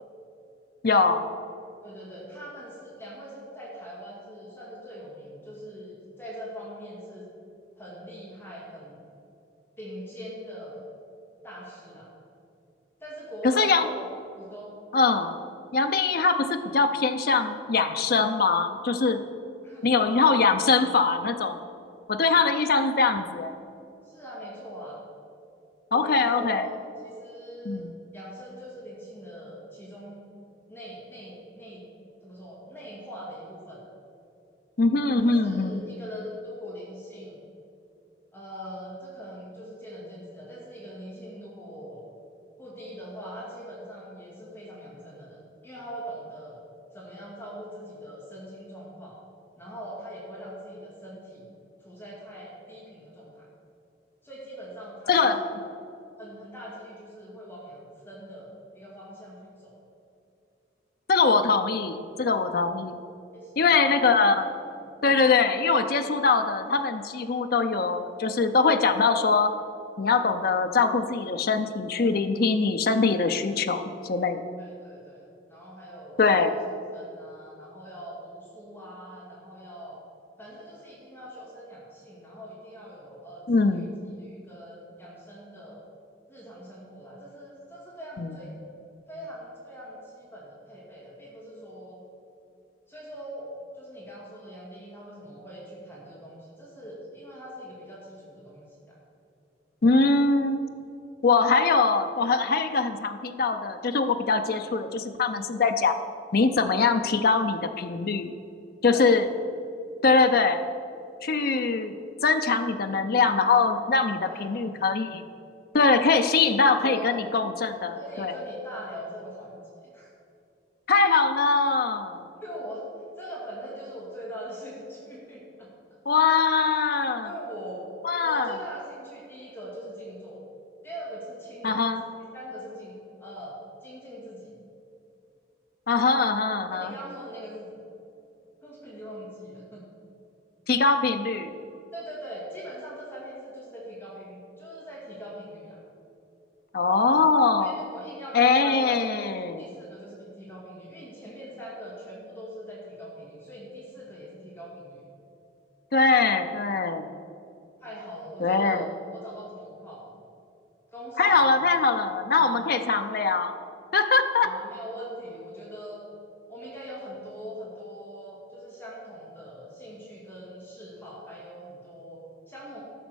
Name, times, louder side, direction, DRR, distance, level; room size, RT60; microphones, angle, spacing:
voice 1, 0.8-1.3 13.4-13.9 14.9-15.3 15.7-19.2 19.8-21.6 22.1-23.6 25.9-26.7 27.7-27.9 34.8-35.8 55.1-55.7 61.1-63.0 63.6-64.5 65.0-69.5 70.0-74.4 76.2-76.5 83.5-83.8 88.2-88.3 99.8-100.7 101.2-105.9 106.3-108.3 108.8-109.3 110.0-110.7 111.2-112.0 112.2-115.2 115.7-118.3 120.9-122.2 126.1-127.3 128.0-128.6 131.6-132.0 135.9-136.9 140.7-141.5 146.7-147.8 148.3-149.6 155.9-157.1 158.4-158.8 161.2-163.6 163.9-164.5, left 4 dB, 55° left, 7 dB, 0.5 m, -22 dB
voice 2, 1.8-7.3 7.8-9.1 9.8-10.8 11.4-12.1 13.0-14.0 14.3-14.7 19.6-20.0 24.0-25.0 25.9-26.7 27.0-27.9 28.1-30.3 30.7-31.9 32.2-33.8 35.2-37.4 38.3-42.0 42.6-46.6 46.9-49.2 49.6-51.5 51.8-53.5 54.2-55.4 56.2-59.8 63.3-63.7 64.8-65.2 74.6-76.6 76.9-80.0 80.4-83.9 84.2-85.8 86.3-88.6 89.1-92.0 92.9-99.0 108.9-109.1 114.2-114.8 116.8-117.1 117.8-120.1 122.4-122.9 123.2-125.7 127.2-127.9 128.2-130.4 130.8-132.0 132.3-134.6 136.7-137.8 138.6-139.8 141.9-145.8 147.6-149.2 149.6-155.0 157.8-158.8 159.1-160.2 160.9-161.4 162.3-162.7 164.3-166.0 166.5-172.8, equal, 10° left, -5 dB, 2.0 m, -42 dB
13.5 x 6.2 x 6.3 m, 2.6 s
head